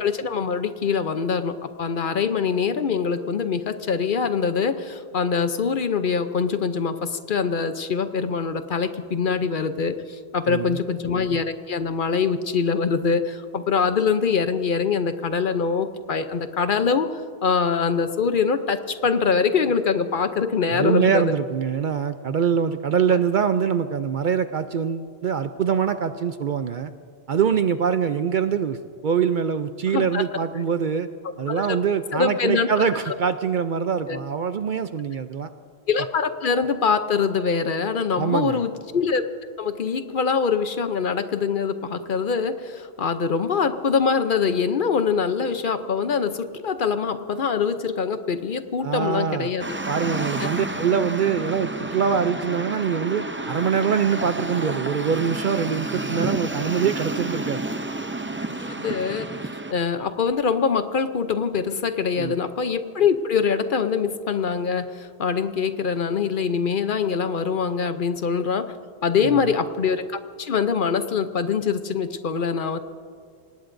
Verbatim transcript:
கழிச்சு நம்ம மறுபடியும் கீழ வந்துரணும். அப்ப அந்த அரை மணி நேரம் எங்களுக்கு வந்து மிகச்சரியா இருந்தது. அந்த சூரியனுடைய கொஞ்சம் கொஞ்சமா ஃபர்ஸ்ட்டு அந்த சிவபெருமானோட தலைக்கு பின்னாடி வருது. அப்புறம் ம். கொஞ்சம் கொஞ்சமா இறங்கி அந்த மலை உச்சியில வருது. அப்புறம் அதுலருந்து இறங்கி இறங்கி அந்த கடல நோக்கி பய அந்த கடலும், அ அந்த சூரியனும் டச் பண்ற வரைக்கும் எங்களுக்கு அங்க பார்க்கறக்கு நேரம் அருமையா இருந்தது. இருந்திருக்குங்க. ஏன்னா, கடல்ல வந்து கடல்ல இருந்து தான் வந்து நமக்கு அந்த மறையிற காட்சி வந்து அற்புதமான காட்சின்னு சொல்லுவாங்க. அதுவும் நீங்க பாருங்க, எங்கருந்து கோவில் மேல உச்சியில இருந்து பார்க்கும்போது, அதெல்லாம் வந்து காண சிறப்பு என்னன்னா கிடைக்காத காட்சிங்கிற மாரி தான் இருக்கும். அருமையா சொன்னீங்க அதெல்லாம். நிலப்பரப்புல இருந்து பார்த்தறது வேற. ஆனா நம்ம ஆமாங்க. ஒரு உச்சியில இருந்து நமக்கு ஈக்குவலா ஒரு விஷயம் அங்க நடக்குதுங்கிறது பார்க்கறது, அது ரொம்ப அற்புதமா இருந்தது. என்ன ஒண்ணு நல்ல விஷயம், அப்ப வந்து அந்த சுற்றுலா தலமா அப்பதான் அறிவிச்சிருக்காங்க. பெரிய ஆ கூட்டம்லாம் கிடையாது. பாருங்க உங்களுக்கு வந்து உள்ள வந்து ஏன்னா சுற்றுலாவா அறிவிச்சிருந்தாங்கன்னா, நீங்க வந்து அரை மணி நேரம்லாம் நின்னு பார்த்துருக்க முடியாது. ஒரு 1 நிமிஷம், ரெண்டு நிமிஷத்துக்கு மேல உங்களுக்கு அனுமதியே கிடைச்சிருந்திருக்காது. வந்து அ அப்ப வந்து ரொம்ப மக்கள் கூட்டமும் பெருசா கிடையாது. ம். அப்ப எப்படி இப்படி ஒரு இடத்த வந்து மிஸ் பண்ணாங்க? அப்படின்னு கேட்கிறேன் நானு. இல்ல இனிமே தான் இங்கலாம் வருவாங்க அப்படின்னு சொல்றான். அதே மாரி ம். அப்படி ஒரு காட்சி வந்து மனசுல பதிஞ்சிருச்சுன்னு வச்சுக்கோங்களேன். நான்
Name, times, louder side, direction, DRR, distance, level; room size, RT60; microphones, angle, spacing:
voice 1, 0.0-21.3 23.1-23.2 29.9-30.2 31.5-31.8 32.1-33.1 34.1-34.2 35.9-39.2 39.6-49.8 50.4-50.5 58.6-59.3 59.7-68.8 69.0-72.8, left 5 dB, 55° left, 10 dB, 0.8 m, -24 dB
voice 2, 10.5-10.8 20.7-26.9 27.3-28.8 29.0-31.1 31.4-35.5 38.2-38.6 48.8-49.5 49.9-57.6 62.2-62.4 69.2-69.5, right 7 dB, 60° right, 10 dB, 0.6 m, -24 dB
sound 1, 49.6-59.7, right 2 dB, 20° right, 0.3 m, -30 dB
25.5 x 19.5 x 2.6 m, 2.2 s
omnidirectional pair, 1.1 m